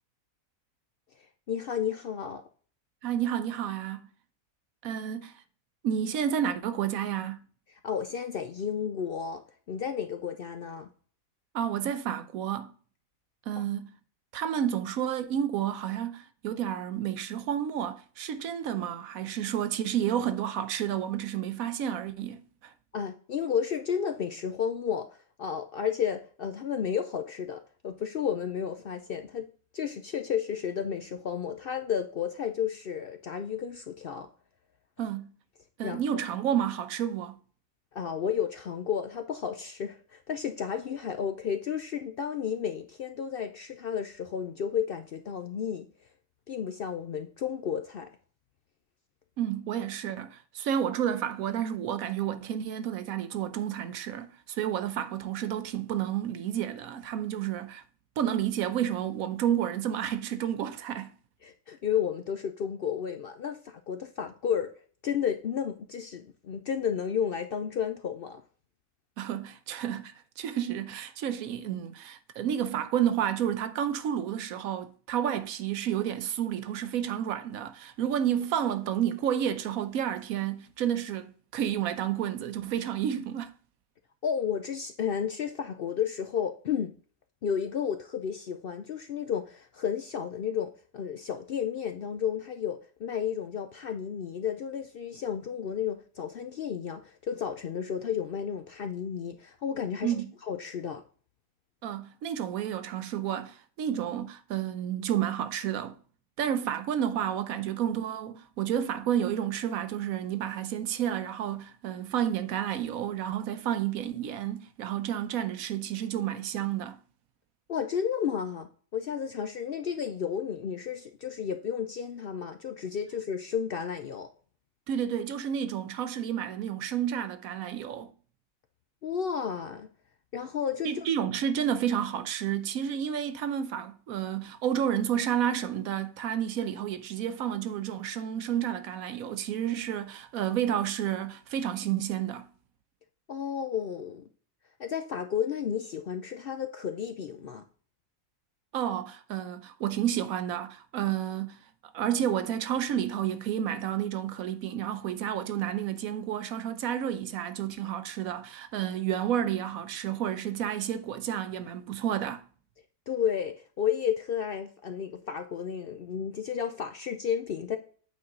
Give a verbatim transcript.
你好，你好，啊，你好，你好呀，嗯，你现在在哪个国家呀？啊，我现在在英国，你在哪个国家呢？啊，我在法国。嗯，他们总说英国好像有点儿美食荒漠，是真的吗？还是说其实也有很多好吃的，我们只是没发现而已？啊，英国是真的美食荒漠哦，而且呃，他们没有好吃的，呃，不是我们没有发现，它就是确确实实的美食荒漠。它的国菜就是炸鱼跟薯条，嗯嗯，你有然后尝过吗？好吃不？啊，我有尝过，它不好吃，但是炸鱼还 OK，就是当你每天都在吃它的时候，你就会感觉到腻，并不像我们中国菜。嗯，我也是。虽然我住在法国，但是我感觉我天天都在家里做中餐吃，所以我的法国同事都挺不能理解的。他们就是不能理解为什么我们中国人这么爱吃中国菜。因为我们都是中国胃嘛。那法国的法棍儿真的那么就是嗯真的能用来当砖头吗？确确实确实，嗯，呃那个法棍的话，就是它刚出炉的时候，它外皮是有点酥，里头是非常软的。如果你放了，等你过夜之后，第二天真的是可以用来当棍子，就非常硬了。哦，我之前去法国的时候，有一个我特别喜欢，就是那种很小的那种呃小店面当中，它有卖一种叫帕尼尼的，就类似于像中国那种早餐店一样，就早晨的时候它有卖那种帕尼尼，啊，我感觉还是挺嗯好吃的。嗯，那种我也有尝试过，那种嗯就蛮好吃的。但是法棍的话，我感觉更多，我觉得法棍有一种吃法，就是你把它先切了，然后嗯放一点橄榄油，然后再放一点盐，然后这样蘸着吃，其实就蛮香的。哇，真的吗？我下次尝试。那这个油你你是就是也不用煎它吗？就直接就是生橄榄油。对对对，就是那种超市里买的那种生榨的橄榄油。哇，然后就就这这种吃真的非常好吃。其实因为他们法呃欧洲人做沙拉什么的，他那些里头也直接放的就是这种生生榨的橄榄油，其实是呃味道是非常新鲜的。哦，哎，在法国，那你喜欢吃它的可丽饼吗？哦，呃，我挺喜欢的，呃，而且我在超市里头也可以买到那种可丽饼，然后回家我就拿那个煎锅稍稍加热一下，就挺好吃的。呃，原味儿的也好吃，或者是加一些果酱也蛮不错的。对，我也特爱呃那个法国那个，嗯，这就叫法式煎饼，但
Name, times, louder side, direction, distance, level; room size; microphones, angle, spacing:
voice 1, 1.5-2.4 7.7-9.4 9.7-10.9 22.9-25.1 25.4-29.5 29.7-34.3 35.8-36.0 37.9-45.9 46.5-48.1 61.4-64.7 65.0-68.4 84.2-86.9 87.4-100.1 100.5-101.0 117.7-124.3 129.0-129.9 130.3-131.1 143.3-144.3 144.8-147.6 163.1-167.8, left 8 dB, 65° left, 0.6 m, -32 dB
voice 2, 3.0-4.1 4.8-5.4 5.8-7.4 11.5-12.7 13.5-13.9 14.3-22.7 35.0-35.3 35.8-37.4 49.4-57.8 58.2-61.1 69.2-83.5 100.0-100.3 101.8-106.0 106.4-117.0 124.9-128.1 130.8-142.5 148.7-151.6 151.9-162.4, right 10 dB, 90° right, 1.1 m, -30 dB
8.4 x 4.6 x 3.7 m
omnidirectional pair, 1.4 m